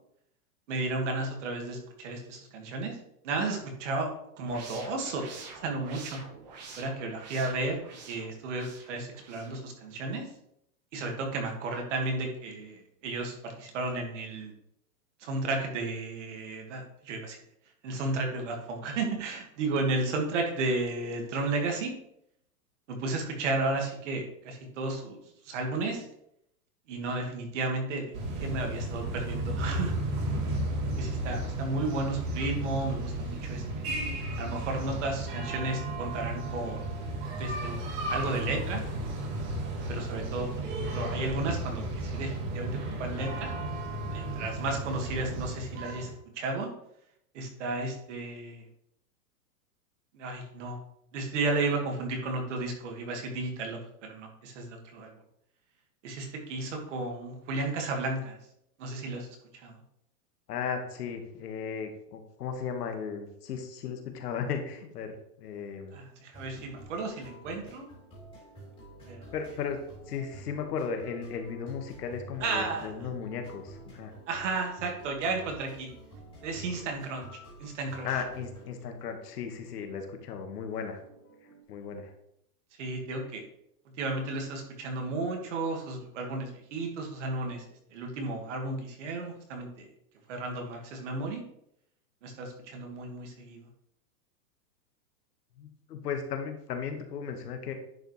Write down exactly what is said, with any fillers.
me dieron ganas otra vez de escuchar este sus canciones. Nada más escuchaba como dos o tres a lo mucho. Ahora que la fui a ver, que estuve otra vez explorando sus canciones. Y sobre todo que me acordé también de que ellos participaron en el soundtrack de... ah, Yo iba a decir, en el soundtrack de Daft Punk. Digo, en el soundtrack de Tron Legacy. Me puse a escuchar ahora sí que casi todos sus, sus álbumes. Y no, definitivamente que me había estado perdiendo. Que sí está, está muy bueno su ritmo, me gusta mucho este. A lo mejor no todas sus canciones contarán con este, algo de letra, pero sobre todo pero hay algunas cuando decide definitivamente ocupar letra. Entre las más conocidas, no sé si las hayas escuchado, está este. Ay, no. Este ya la iba a confundir con otro disco, iba a decir Digital Love, pero no, esa es de otro álbum. Es este que hizo con Julián Casablancas. No sé si lo has escuchado. Ah, sí. Eh, ¿cómo se llama? El... Sí, sí lo escuchaba. Pero, eh, Ah, déjame ver si me acuerdo, si lo encuentro. Pero... pero, pero sí, sí me acuerdo. El, el video musical es como de, Ah, de unos muñecos. Ajá. ajá, exacto, ya encontré aquí. Es Instant Crunch. Instant Crunch. Ah, Inst- Instant Crunch. Sí, sí, sí, la he escuchado. Muy buena. Muy buena. Sí, digo que últimamente lo he estado escuchando mucho, sus álbumes viejitos, sus álbumes, este, el último álbum que hicieron, justamente, que fue Random Access Memory, lo he estado escuchando muy, muy seguido. Pues también, también te puedo mencionar que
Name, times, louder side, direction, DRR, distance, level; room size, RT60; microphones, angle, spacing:
voice 1, 0.7-3.0 3.2-4.1 4.4-6.2 6.8-10.3 10.9-14.5 15.2-17.4 17.8-21.9 22.9-25.2 25.4-26.1 26.9-28.1 28.4-29.9 31.0-33.6 34.4-36.8 37.4-37.8 38.1-38.8 39.9-43.5 44.1-46.1 46.3-46.7 47.3-48.6 50.1-50.8 51.1-55.1 56.0-58.4 58.8-59.3 59.5-59.7 65.9-67.9 69.1-69.3 72.4-72.9 74.3-75.9 76.4-77.3 77.6-78.1 82.8-83.4 84.0-87.6 87.9-89.9 90.3-91.4 92.2-93.7, right 2 dB, 50° right, 2 dB, 1.9 m, -33 dB
sound 1, 4.4-9.6, right 4 dB, 30° right, 0.7 m, -47 dB
sound 2, 28.1-46.1, right 1 dB, 80° right, 3.3 m, -34 dB
voice 2, 60.5-66.0 69.3-69.8 70.1-74.1 78.0-81.0 81.7-82.1 95.6-97.7, left 6 dB, 80° left, 5 dB, 1.6 m, -36 dB
sound 3, 66.3-81.6, right 1 dB, 10° left, 2.9 m, -50 dB
10.0 x 5.2 x 3.2 m, 0.75 s
supercardioid pair, 180°, 47 cm